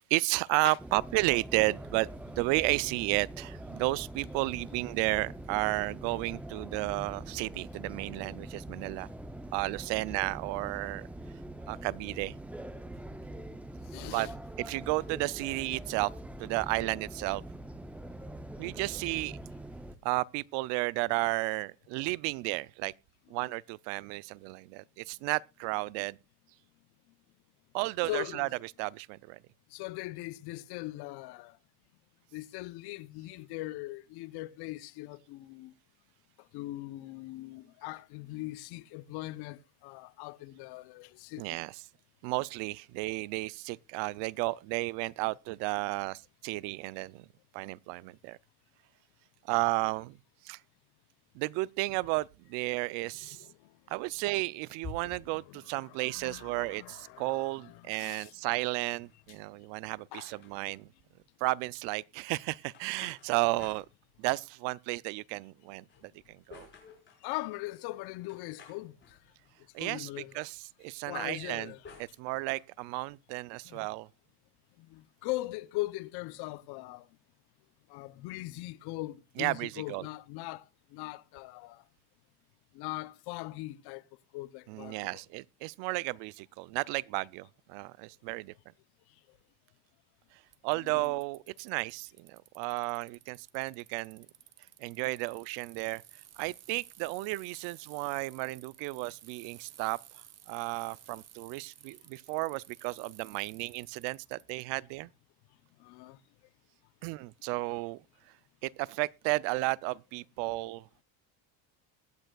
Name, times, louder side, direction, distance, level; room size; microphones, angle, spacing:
voice 1, 0.1-2.1 2.4-9.1 9.5-11.1 11.7-12.3 14.1-14.3 14.6-16.1 16.4-17.4 18.6-19.4 20.0-22.9 23.3-26.2 27.7-28.5 28.8-29.4 41.4-41.7 42.2-47.2 47.5-48.4 49.5-50.2 50.4-50.6 51.4-53.4 53.9-60.9 61.4-63.9 64.2-65.8 66.5-66.7 69.7-70.1 70.3-71.7 72.2-74.1 79.4-80.0 84.7-88.5 90.6-94.3 94.8-96.0 96.4-100.0 100.5-105.1 107.0-108.0 108.6-111.0, right 22 dB, 80° right, 0.5 m, -33 dB
sound 1, 0.8-20.0, right 1 dB, 5° right, 0.5 m, -44 dB
voice 2, 13.9-14.4 23.4-23.6 28.0-28.6 29.7-31.6 32.3-35.7 36.5-41.6 52.6-52.7 53.2-53.7 54.7-54.8 55.2-58.4 59.3-59.4 60.1-60.3 67.2-69.2 69.8-70.4 71.0-71.9 73.6-73.9 74.8-77.1 77.9-80.6 80.9-81.8 82.7-84.0 84.3-85.2 90.7-91.2 105.8-106.2, left 18 dB, 65° left, 0.7 m, -41 dB
sound 2, 53.9-55.5 55.9-56.0 56.2-57.3 58.9-60.8 62.7-64.4 65.7-67.6 68.3-69.7 71.2-72.7, left 4 dB, 25° left, 5.0 m, -53 dB
Bicycle, 90.5-104.6, right 12 dB, 35° right, 0.8 m, -55 dB
21.5 x 9.0 x 2.3 m
cardioid pair, 145°, 42 cm